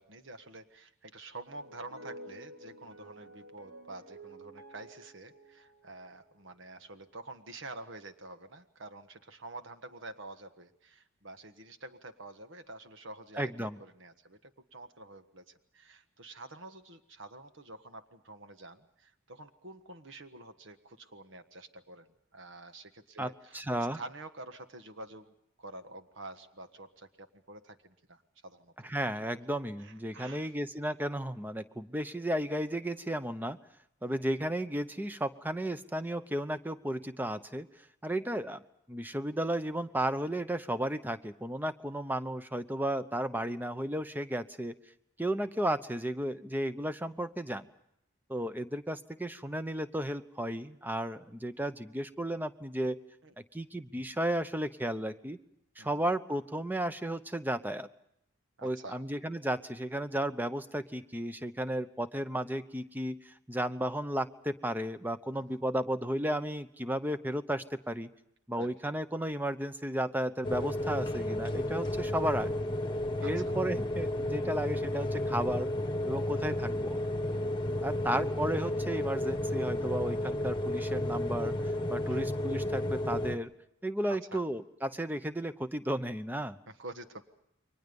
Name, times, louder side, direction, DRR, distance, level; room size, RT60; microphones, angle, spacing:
voice 1, 0.0-22.1 22.3-23.6 23.9-28.7 29.8-30.5 34.0-34.1 53.2-53.3 55.8-55.9 58.6-59.0 65.3-65.6 68.5-68.7 71.9-72.2 73.2-73.5 76.3-76.6 82.1-82.2 84.1-84.4 86.7-87.2, right 2 dB, 65° right, 8 dB, 1.5 m, -48 dB
sound 1, 1.4-6.4, right 1 dB, 85° right, 4.3 m, -51 dB
voice 2, 13.4-13.8 23.2-24.0 28.8-33.6 34.0-37.7 38.0-38.6 38.9-44.8 45.2-47.7 48.3-53.0 53.5-55.4 55.8-57.9 58.6-68.1 68.5-72.6 73.2-75.7 76.0-77.0 77.8-81.6 81.9-83.5 83.8-86.6, right 1 dB, 10° right, 11 dB, 0.8 m, -34 dB
sound 2, 70.4-83.4, left 1 dB, 25° left, 1.3 m, -32 dB
29.5 x 23.5 x 5.4 m, 0.76 s
head